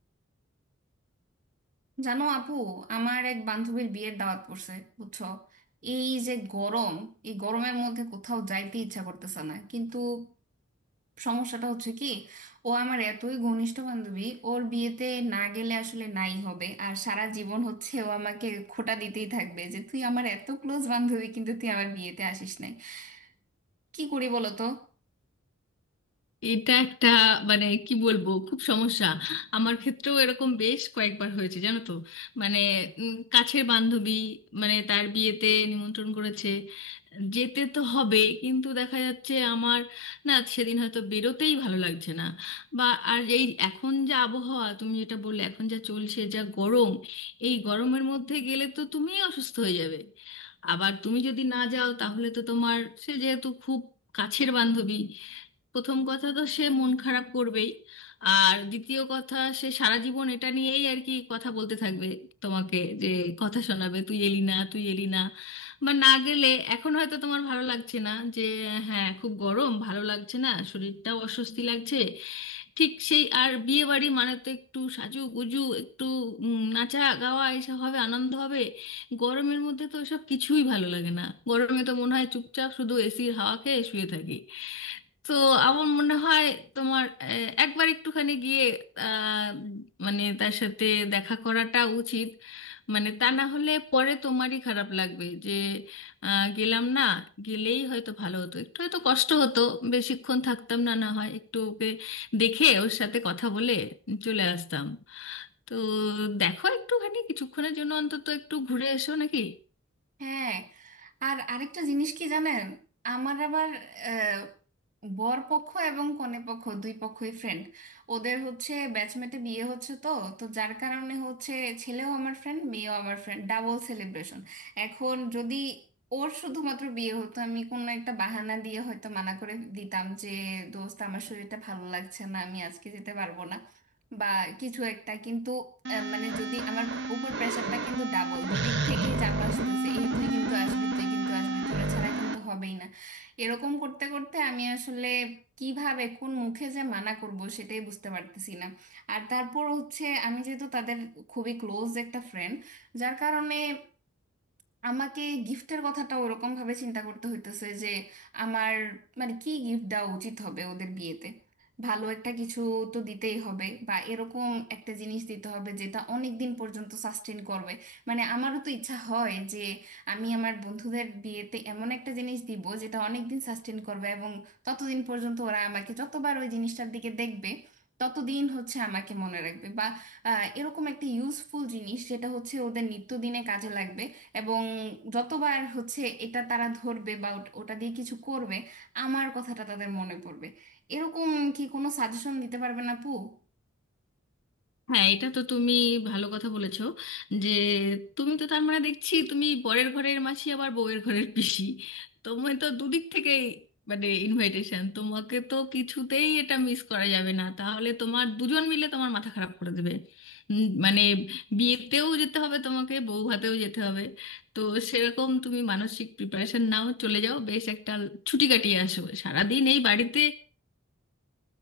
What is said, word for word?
জানো আপু, আমার এক বান্ধবীর বিয়ের দাওয়াত পড়ছে, বুঝছো? এই যে গরম, এই গরমের মধ্যে কোথাও যাইতে ইচ্ছা করতেছে না, কিন্তু সমস্যাটা হচ্ছে কি, ও আমার এতই ঘনিষ্ঠ বান্ধবী, ওর বিয়েতে না গেলে আসলে নাই হবে, আর সারা জীবন হচ্ছে ও আমাকে খোঁটা দিতেই থাকবে যে তুই আমার এত ক্লোজ বান্ধবী কিন্তু তুই আমার বিয়েতে আসিস নাই। কি করি বলো তো? এটা একটা মানে কি বলবো, খুব সমস্যা। আমার ক্ষেত্রেও এরকম বেশ কয়েকবার হয়েছে জানো তো। মানে উম, কাছের বান্ধবী, মানে তার বিয়েতে নিমন্ত্রণ করেছে, যেতে তো হবে, কিন্তু দেখা যাচ্ছে আমার না সেদিন হয়তো বেরোতেই ভালো লাগছে না। বা আর এই এখন যা আবহাওয়া, তুমি যেটা বললে এখন যা চলছে, যা গরম, এই গরমের মধ্যে গেলে তো তুমিই অসুস্থ হয়ে যাবে। আবার তুমি যদি না যাও তাহলে তো তোমার, সে যেহেতু খুব কাছের বান্ধবী, প্রথম কথা তো সে মন খারাপ করবেই। আর দ্বিতীয় কথা, সে সারা জীবন এটা নিয়েই আর কি কথা বলতে থাকবে তোমাকে, যে কথা শোনাবে তুই এলি না, তুই এলি না। বা না গেলে এখন হয়তো তোমার ভালো লাগছে না, যে হ্যাঁ খুব গরম, ভালো লাগছে না, শরীরটাও অস্বস্তি লাগছে। ঠিক সেই, আর বিয়ে বাড়ি মানে তো একটু সাজু গুজু, একটু উম, নাচা গাওয়া এসব হবে, আনন্দ হবে। গরমের মধ্যে তো এসব কিছুই ভালো লাগে না, গরমে তো মনে হয় চুপচাপ শুধু এসির হাওয়া খেয়ে শুয়ে থাকি। তো আমার মনে হয় তোমার আহ, একবার একটুখানি গিয়ে আহ, মানে তার সাথে দেখা করাটা উচিত। মানে তা না হলে পরে তোমারই খারাপ লাগবে যে আহ, গেলাম না, গেলেই হয়তো ভালো হতো, একটু হয়তো কষ্ট হতো, বেশিক্ষণ থাকতাম না, না হয় একটু ওকে দেখে ওর সাথে কথা বলে চলে আসতাম। তো দেখো একটুখানি কিছুক্ষণের জন্য অন্তত একটু ঘুরে এসো নাকি। হ্যাঁ, আর আরেকটা জিনিস কি জানেন, আমার আবার আহ, বর পক্ষ এবং কনে পক্ষ দুই পক্ষই ফ্রেন্ড। ওদের হচ্ছে ব্যাচমেটে বিয়ে হচ্ছে, তো তো যার কারণে হচ্ছে ছেলেও আমার ফ্রেন্ড, মেয়েও আমার ফ্রেন্ড, ডাবল সেলিব্রেশন। এখন যদি ওর শুধুমাত্র বিয়ে হতো, আমি কোনো একটা বাহানা দিয়ে হয়তো মানা করে দিতাম যে দোস্ত আমার শরীরটা ভালো লাগছে না, আমি আজকে যেতে পারবো না বা কিছু একটা, কিন্তু আহ, মানে যদি আমার উপর প্রেশারটা কিন্তু ডাবল, দুদিক থেকেই চাপ আসতেছে, এই তুই কিন্তু আসবি, তুই কিন্তু আসবি, তোরা ছাড়া কিন্তু হবেই না। এরকম করতে করতে আমি আসলে কিভাবে কোন মুখে যে মানা করব সেটাই বুঝতে পারতেছি না। আর তারপর হচ্ছে আমি যেহেতু তাদের খুবই ক্লোজ একটা ফ্রেন্ড, যার কারণে আমাকে গিফটের কথাটা ওরকম ভাবে চিন্তা করতে হইতেছে যে আমার মানে কি গিফট দেওয়া উচিত হবে ওদের বিয়েতে। ভালো একটা কিছু তো দিতেই হবে, বা এরকম একটা জিনিস দিতে হবে যেটা অনেক দিন পর্যন্ত সাস্টেন করবে। মানে আমারও তো ইচ্ছা হয় যে আমি আমার বন্ধুদের বিয়েতে এমন একটা জিনিস দিব যেটা অনেক দিন সাস্টেন করবে, এবং ততদিন পর্যন্ত ওরা আমাকে যতবার ওই জিনিসটার দিকে দেখবে ততদিন হচ্ছে আমাকে মনে রাখবে, বা আহ, এরকম একটা ইউজফুল জিনিস যেটা হচ্ছে ওদের নিত্যদিনে কাজে লাগবে, এবং যতবার হচ্ছে এটা তারা ধরবে বা ওট- ওটা দিয়ে কিছু করবে আমার কথাটা তাদের মনে পড়বে। এরকম কি কোনো সাজেশন দিতে পারবেন আপু? হ্যাঁ, এটা তো তুমি ভালো কথা বলেছো, যে তুমি তো তার মানে দেখছি তুমি বরের ঘরের মাসি আবার বউয়ের ঘরের পিসি। তোমায় তো দুদিক থেকেই মানে ইনভাইটেশন, তোমাকে তো কিছুতেই এটা মিস করা যাবে না, তাহলে তোমার দুজন মিলে তোমার মাথা খারাপ করে দেবে। উম, মানে বিয়েতেও যেতে হবে তোমাকে, বউ ভাতেও যেতে হবে। তো সেরকম তুমি মানসিক প্রিপারেশন নাও, চলে যাও, বেশ একটা ছুটি কাটিয়ে আসো। সারাদিন এই বাড়িতে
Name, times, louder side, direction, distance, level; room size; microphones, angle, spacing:
voice 1, 2.0-5.4 5.8-10.3 11.2-23.3 23.9-24.8 110.2-112.8 113.0-114.5 115.0-125.8 126.1-133.7 134.1-153.8 154.8-161.4 161.8-177.6 178.0-193.4, right 3 dB, 40° right, 1.6 m, -33 dB
voice 2, 26.4-53.9 54.1-55.5 55.7-85.0 85.2-109.6 194.9-203.6 203.9-220.3, left 5 dB, 70° left, 0.9 m, -27 dB
sound 1, 135.8-142.3, right 2 dB, 60° right, 1.4 m, -30 dB
19.5 x 13.0 x 4.7 m
head